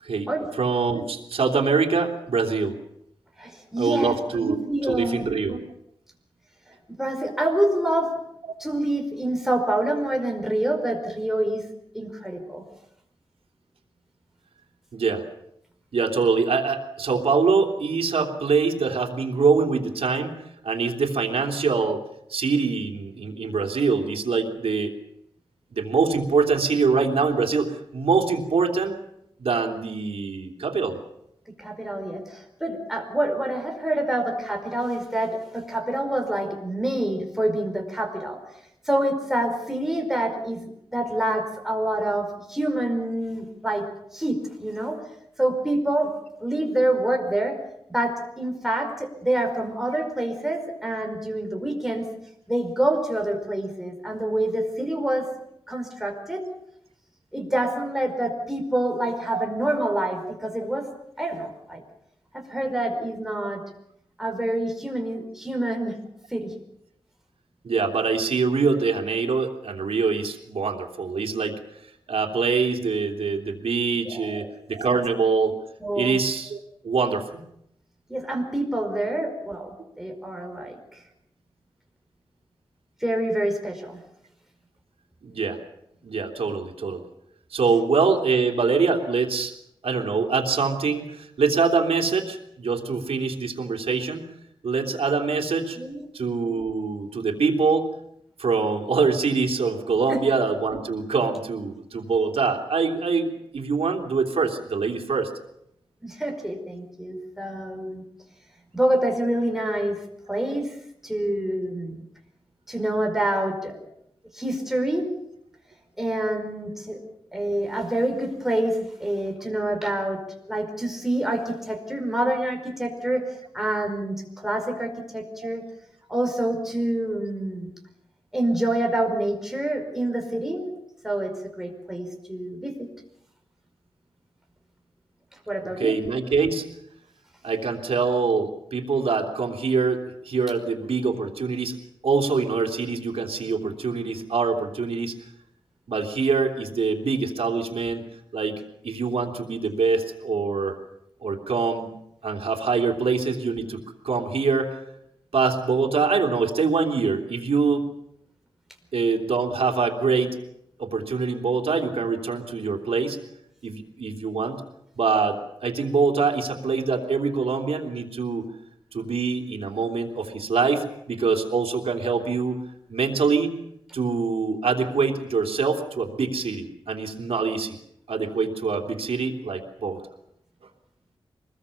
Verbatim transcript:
Okay, Or from S- South America, Brazil. I would yes, love thank to to live in Rio. you. Brazil. I would love to live in Sao Paulo more than Rio, but Rio is incredible. Yeah, yeah, totally. I, I, Sao Paulo is a place that has been growing with the time, and is the financial city in, in, in Brazil. It's like the the most important city right now in Brazil, most important than the capital. The capital, yes. But uh, what, what I have heard about the capital is that the capital was like made for being the capital. So it's a city that is that lacks a lot of human like heat, you know. So people live there, work there, but in fact they are from other places, and during the weekends they go to other places. And the way the city was constructed, it doesn't let that people like have a normal life, because it was, I don't know, like I've heard that is not a very human human city. Yeah, but I see Rio de Janeiro, and Rio is wonderful. It's like a place, the the, the beach, uh, the carnival. It So is wonderful. yes, and people there, well, they are like very very special. Yeah, yeah, totally, totally. So, well, uh, Valeria, let's, I don't know, add something. Let's add a message just to finish this conversation. Let's add a message to to the people from other cities of Colombia that want to come to to Bogota. I, I, if you want, do it first. The ladies first. Okay, thank you. So Bogota is a really nice place to to know about history, and a, a very good place uh, to know about, like to see architecture, modern architecture and classic architecture, also to um, enjoy about nature in the city. So it's a great place to visit. What about Okay, in my you? case, I can tell people that come here, here are the big opportunities. Also in other cities, you can see opportunities, are opportunities, but here is the big establishment. Like if you want to be the best, or or come and have higher places, you need to c- come here. Past Bogota, I don't know, stay one year. If you uh, don't have a great opportunity in Bogota, you can return to your place if if you want. But I think Bogota is a place that every Colombian need to to be in a moment of his life, because also can help you mentally to adequate yourself to a big city, and it's not easy adequate to a big city like Bogota.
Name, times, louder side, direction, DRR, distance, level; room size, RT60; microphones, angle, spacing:
voice 1, 0.6-2.8 3.8-5.6 14.9-15.2 15.9-22.0 22.3-24.9 25.7-29.0 29.4-31.0 59.3-59.5 67.6-71.6 72.1-75.6 75.9-77.4 85.2-85.6 86.0-87.0 87.5-89.5 89.8-94.3 94.6-95.8 96.1-97.9 98.4-105.3 135.8-136.6 137.4-141.8 142.0-145.2 145.9-148.0 148.3-150.8 151.2-151.9 152.2-154.8 155.3-157.9 158.9-160.4 160.8-163.2 163.6-164.6 165.0-168.4 168.9-172.6 172.9-173.6 173.9-177.8 178.1-180.0, right 4 dB, 90° right, 2 dB, 3.1 m, -24 dB
voice 2, 3.4-4.2 4.7-5.3 7.0-8.2 8.6-11.6 11.9-12.6 31.6-38.4 38.8-43.9 44.1-45.0 45.4-47.6 47.9-52.1 52.5-55.3 55.7-56.5 57.3-60.9 61.2-61.8 62.3-63.6 64.2-66.0 66.3-66.5 74.0-74.5 74.9-75.0 75.8-76.2 78.1-81.0 83.0-84.0 95.8-96.0 100.1-100.2 106.0-108.0 108.7-110.0 110.3-110.8 111.0-112.0 112.7-113.8 114.3-115.1 116.0-117.0 117.3-120.2 120.5-125.6 126.1-127.7 128.3-130.7 131.0-132.9 135.5-136.0, right 1 dB, 5° right, 2 dB, 5.1 m, -27 dB
25.0 x 20.5 x 7.1 m, 0.77 s
wide cardioid pair, 130°, 10 cm